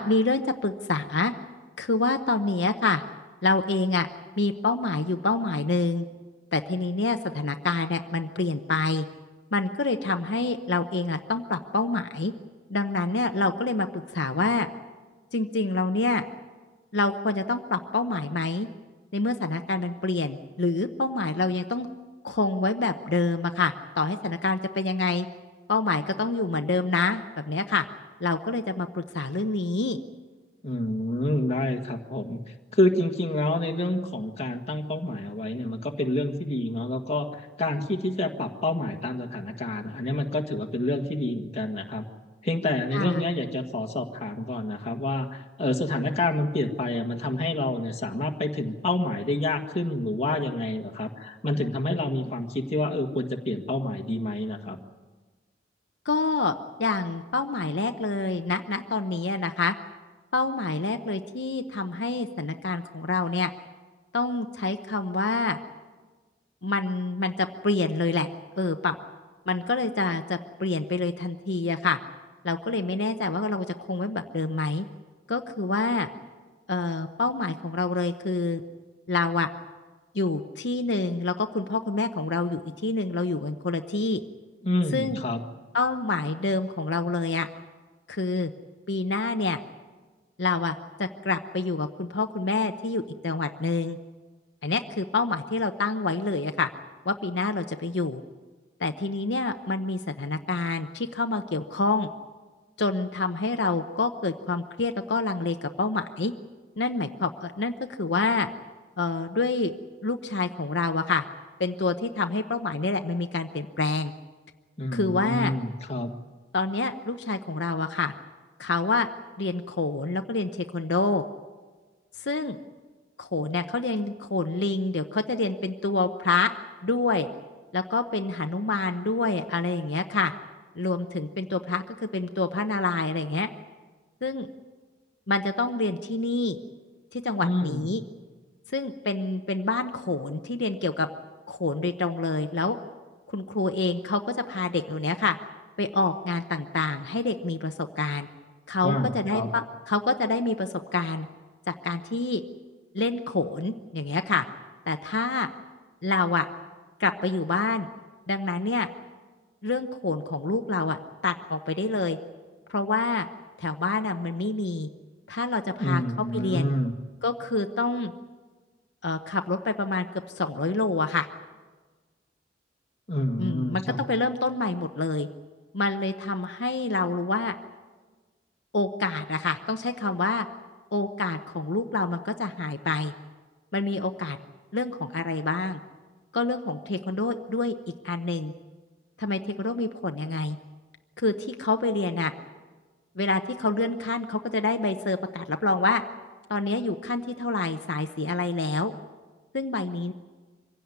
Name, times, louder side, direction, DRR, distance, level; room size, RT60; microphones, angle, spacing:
voice 1, 0.0-1.3 1.8-3.0 3.4-4.1 4.4-6.0 6.5-9.1 9.5-12.3 12.7-14.7 15.3-16.2 16.9-18.7 19.1-21.9 22.2-25.3 25.7-27.8 28.2-30.0 42.9-43.2 56.1-56.5 56.8-59.7 60.3-63.5 64.1-65.6 66.6-68.3 68.6-69.0 69.5-72.0 72.4-74.8 75.3-76.1 76.7-78.6 79.1-79.5 80.1-84.2 84.9-85.2 85.7-87.5 88.1-88.5 88.9-89.6 90.4-94.0 94.6-96.7 97.0-98.2 98.8-102.1 102.8-106.3 106.8-107.7 108.0-108.5 109.0-109.7 110.0-111.3 111.6-114.1 114.9-115.5 116.5-118.1 118.6-119.1 119.4-121.3 122.2-122.6 123.2-126.5 126.8-127.3 127.7-130.3 130.8-131.8 132.1-133.5 134.2-134.5 135.3-136.6 137.1-138.0 138.7-141.1 141.5-142.8 143.3-145.4 145.8-148.3 148.7-151.3 151.7-152.4 152.9-154.4 154.9-155.5 156.0-156.5 157.0-157.9 158.3-158.9 159.6-162.2 162.7-163.3 163.6-164.9 165.3-166.0 166.3-166.7 167.2-168.1 169.0-170.1 170.3-171.3 173.4-175.3 175.7-177.5 178.7-180.5 180.9-183.1 183.7-184.4 184.7-185.8 186.3-187.8 188.0-188.5 189.2-190.6 191.2-192.3 193.2-196.0 196.5-198.9 199.5-200.1, left 3 dB, 80° left, 7 dB, 0.9 m, -27 dB
voice 2, 30.6-32.4 32.7-42.0 42.4-54.8 84.6-85.4 114.8-116.1 137.4-137.9 148.8-149.5 165.8-166.9 173.1-174.0, left 1 dB, 35° left, 1 dB, 1.7 m, -28 dB
25.5 x 16.5 x 9.5 m, 1.4 s
head